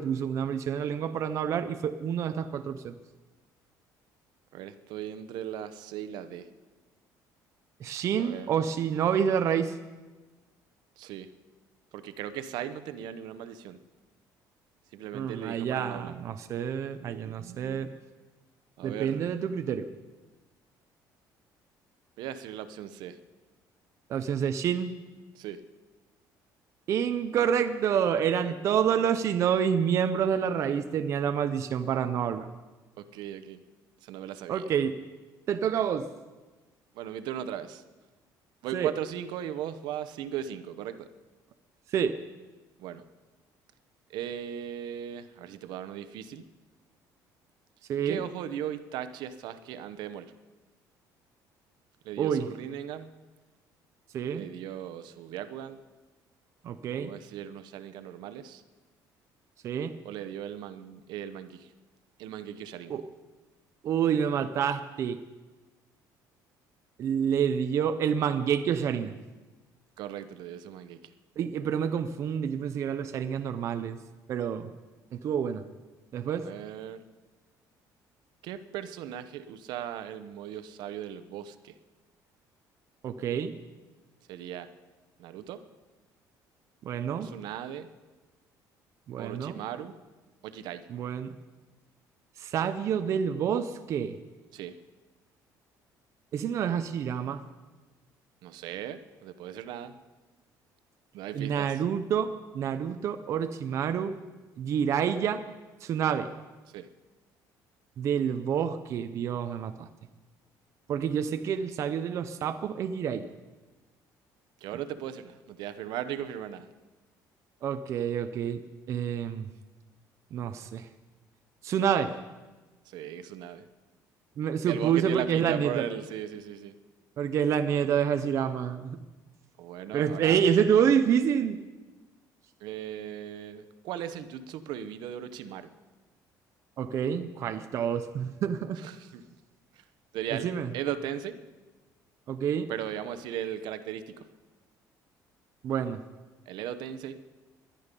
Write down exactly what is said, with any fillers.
Incluso una maldición de la lengua para no hablar y fue una de estas cuatro opciones. A ver, estoy entre la C y la D. Shin o Shinobi de raíz. Sí, porque creo que Sai no tenía ninguna maldición. Simplemente mm, le dijo allá no sé, allá no sé. A Depende ver. de tu criterio. Voy a decir la opción C. La opción C, Shin. Sí. Incorrecto. Eran todos los Shinobis miembros de la raíz tenían la maldición para no hablar. Ok, ok. Esa no me la sabía. Ok, te toca a vos. Bueno, mi turno otra vez. Voy cuatro cinco y vos vas cinco de cinco, ¿correcto? Sí. Bueno. Eh, a ver si te puedo dar uno difícil. Sí. ¿Qué ojo dio Itachi a Sasuke antes de morir? ¿Le dio Uy. su Rinnegan? Sí. ¿Le dio su Byakugan? Ok. ¿O decir unos Sharingan normales? Sí. ¿O le dio el, man, el Mangekyo? El Mangekyo Sharingan. Uh. Uy, me mataste. Le dio el Mangekyo Sharingan. Correcto, le dio su Mangekyo. Uy, pero me confunde, yo pensé que eran los Sharingan normales. Pero estuvo bueno. Después. ¿Qué personaje usa el modo sabio del bosque? Ok. ¿Sería Naruto? Bueno. Tsunade. Bueno. Orochimaru o Jiraiya. Bueno. Sabio del bosque. Sí. ¿Ese no es Hashirama? No sé, no te puedo decir nada. No hay pistas. Naruto, Naruto, Orochimaru, Jiraiya, Tsunade. Sí. Del bosque, Dios, me mataste. Porque yo sé que el sabio de los sapos es Jiraiya. Que ahora no te puedo decir nada. No te voy a afirmar ni confirmar nada. Ok, ok. Eh, no sé. Tsunade. Sí, es Tsunade. Me supuse porque es la nieta. El... Sí, sí, sí, sí. Porque es la nieta de Hashirama. Bueno. Pero, ahora... ey, ese estuvo difícil. Eh, ¿Cuál es el jutsu prohibido de Orochimaru? Ok, ¿cuáles todos? Sería el Edo Tensei. Ok. Pero digamos decir el característico. Bueno. El Edo Tensei,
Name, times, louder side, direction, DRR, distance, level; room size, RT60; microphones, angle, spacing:
voice 1, 0.0-2.9 7.8-9.7 15.1-17.9 18.8-19.9 24.1-24.9 26.9-32.5 34.5-34.9 35.5-36.1 38.7-38.9 41.9-42.2 47.9-48.2 52.2-52.5 54.1-54.5 56.6-57.1 59.6-59.9 62.9-63.1 63.8-65.2 67.0-69.1 71.4-74.0 74.3-74.7 75.1-75.6 76.1-76.5 83.0-83.5 86.8-87.3 89.1-89.6 90.9-91.3 92.4-94.2 96.3-97.4 101.3-104.2 104.6-105.4 105.8-106.3 108.0-109.9 110.9-113.3 117.6-118.6 118.9-119.5 120.3-120.9 121.6-122.1 124.4-125.8 127.2-129.0 129.9-131.6 136.8-138.8 140.4-140.7 142.3-142.7 145.6-146.0, right 8 dB, 40° right, 8 dB, 0.6 m, -28 dB
voice 2, 4.5-6.5 8.2-8.5 11.0-11.3 11.9-13.8 14.9-16.2 17.1-17.9 18.8-19.3 22.2-23.2 25.3-25.6 28.4-28.8 33.0-33.6 34.0-34.6 36.9-37.8 38.6-41.1 42.8-43.0 44.1-46.5 48.0-50.3 52.0-53.1 54.3-55.8 57.0-58.6 60.0-61.7 62.2-63.0 70.0-71.0 76.4-77.0 78.4-81.7 84.3-84.7 85.2-85.6 87.2-87.9 89.2-89.9 90.4-90.8 94.5-94.8 98.4-99.9 101.1-101.8 106.7-106.9 114.6-116.7 122.9-123.6 124.6-126.7 129.6-130.4 132.6-135.7 138.8-139.2 140.1-140.5 140.7-141.4 142.7-144.3 146.5-147.2, right 10 dB, 75° right, 12 dB, 0.8 m, -38 dB
19.5 x 11.5 x 5.3 m, 1.2 s
cardioid pair, 180°, 7 cm